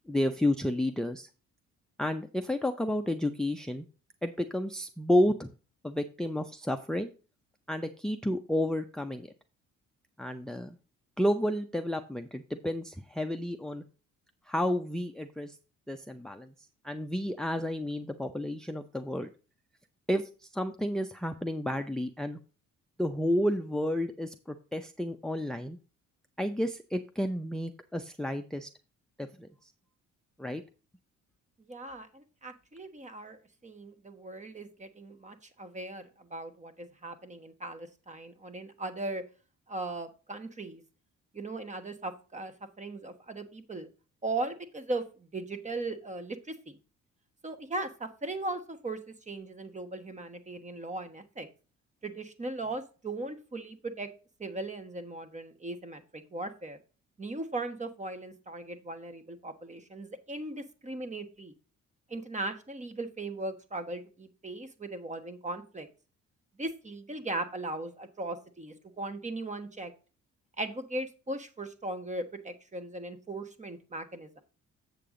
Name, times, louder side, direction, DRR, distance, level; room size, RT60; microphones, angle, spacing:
voice 1, 0.1-1.3 2.0-3.9 4.2-5.5 5.8-7.1 7.7-9.3 10.2-10.8 11.2-13.8 14.5-15.6 15.9-16.5 16.8-19.3 20.1-22.4 23.0-25.8 26.4-28.7 29.2-29.7 30.4-30.6, left 1 dB, ahead, 8 dB, 0.6 m, -31 dB
voice 2, 31.7-33.4 33.6-39.2 39.7-40.8 41.3-43.9 44.2-46.8 47.4-51.5 52.0-54.1 54.4-56.8 57.2-61.5 62.1-65.9 66.6-69.9 70.6-74.4, right 2 dB, 25° right, 9 dB, 1.2 m, -38 dB
7.8 x 6.8 x 3.7 m, 0.35 s
cardioid pair, 90°, 30 cm